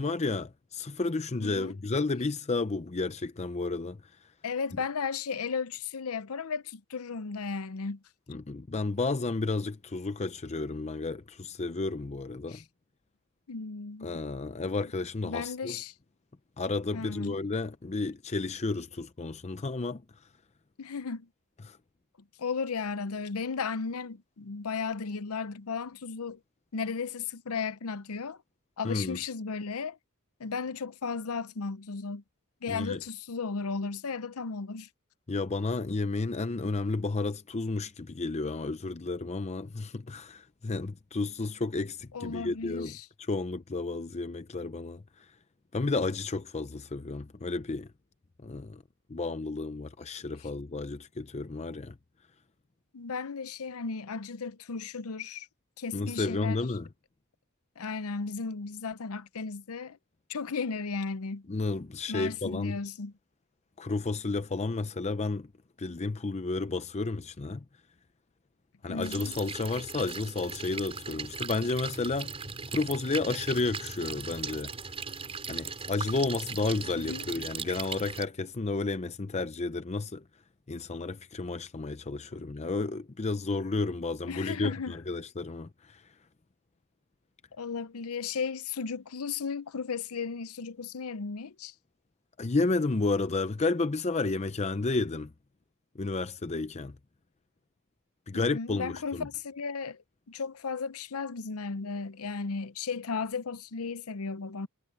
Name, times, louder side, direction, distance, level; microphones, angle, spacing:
voice 1, 0.0-4.0 8.3-12.6 14.0-15.8 16.6-20.0 21.6-21.8 28.8-29.2 32.7-33.0 35.3-42.9 43.2-45.2 45.7-47.9 48.4-48.8 49.1-52.0 55.9-56.9 61.5-62.8 63.8-65.5 65.8-67.6 68.8-72.4 72.7-74.7 75.5-80.2 80.7-86.0 92.4-95.3 95.9-97.0 98.3-99.3, left 3 dB, 30° left, 0.6 m, -32 dB
voice 2, 1.4-1.7 4.4-8.0 12.5-12.6 13.5-14.1 15.2-15.9 16.9-17.4 20.8-21.3 22.4-26.4 26.7-28.4 28.8-30.0 30.4-32.2 32.6-34.9 42.1-43.1 52.9-55.5 55.8-56.6 57.8-60.0 60.3-61.5 62.1-63.1 68.9-69.4 77.0-77.2 82.3-82.4 84.3-85.0 87.6-91.7 98.3-104.7, left 5 dB, 75° left, 0.7 m, -35 dB
sound 1, 69.0-78.2, right 5 dB, 25° right, 4.4 m, -38 dB
head